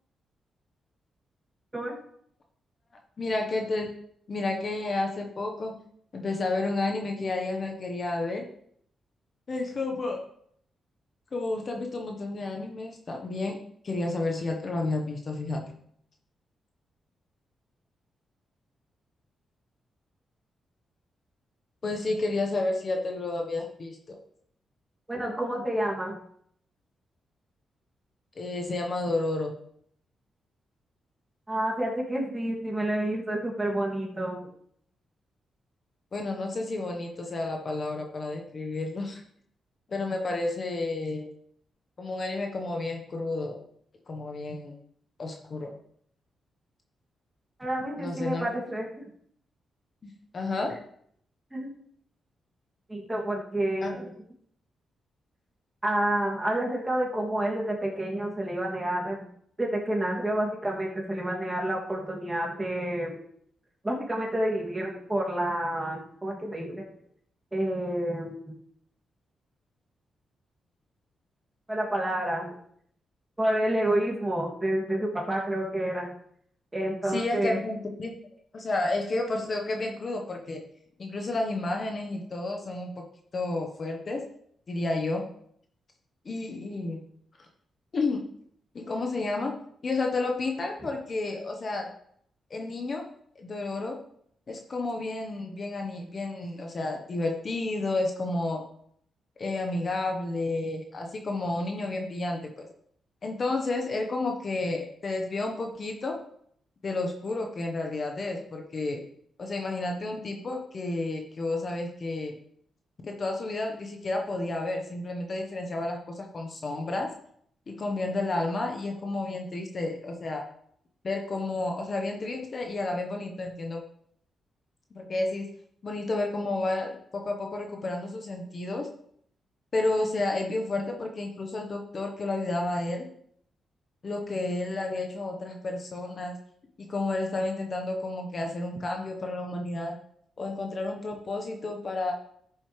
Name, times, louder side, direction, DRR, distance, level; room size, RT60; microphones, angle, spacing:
voice 1, 3.2-3.9 4.3-5.7 6.1-8.5 9.5-10.2 11.3-13.6 13.8-15.6 21.8-24.2 28.3-29.5 36.1-39.2 39.9-41.3 42.0-43.6 44.1-44.8 45.2-45.7 48.0-48.5 50.0-50.8 53.8-53.9 77.1-78.1 78.5-80.6 81.0-82.9 83.3-84.2 84.7-85.3 86.2-87.0 87.9-88.2 88.7-89.5 89.8-91.9 92.5-93.0 93.3-94.0 94.5-98.6 99.4-102.7 103.2-106.1 106.8-109.0 109.4-112.3 113.0-117.1 117.7-120.4 121.0-123.8 124.9-125.5 125.8-128.9 129.7-133.1 134.0-136.4 136.8-140.0 140.4-142.2, left 2 dB, 45° left, 2 dB, 1.4 m, -31 dB
voice 2, 25.1-26.2 31.5-34.4 47.6-48.9 50.7-50.8 51.5-51.7 52.9-54.1 55.8-59.3 59.6-63.2 63.8-66.8 67.5-68.5 71.7-72.5 73.4-76.1 76.7-77.6, right 1 dB, 15° right, -2 dB, 2.9 m, -29 dB
13.0 x 7.2 x 3.5 m, 0.67 s
cardioid pair, 95°, 0 cm